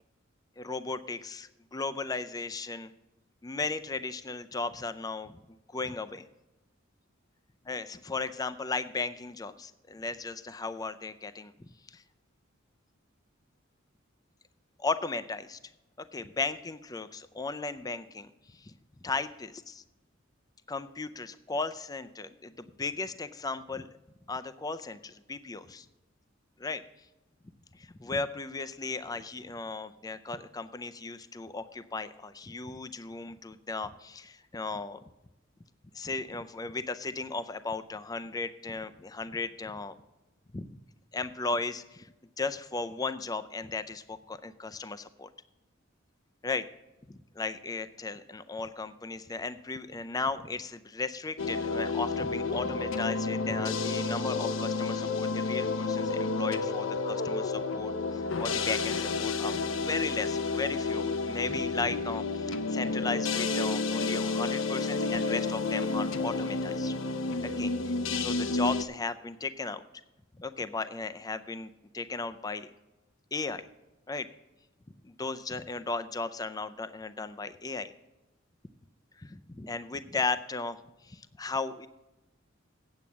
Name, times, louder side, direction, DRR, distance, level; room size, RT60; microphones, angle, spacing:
voice 1, 0.6-2.9 3.4-5.4 5.7-6.3 7.7-12.0 14.8-15.6 16.0-18.7 19.0-19.8 20.7-23.9 24.3-25.9 26.6-26.8 27.7-35.0 35.9-39.9 40.5-40.8 41.1-45.3 46.4-46.7 47.1-66.9 67.4-69.8 70.3-72.7 73.3-73.7 74.1-74.3 75.0-77.9 79.2-81.9, left 3 dB, 20° left, 12 dB, 0.4 m, -36 dB
sound 1, 51.4-68.8, left 3 dB, 70° left, 0.7 m, -30 dB
8.6 x 8.1 x 7.2 m, 1.0 s
head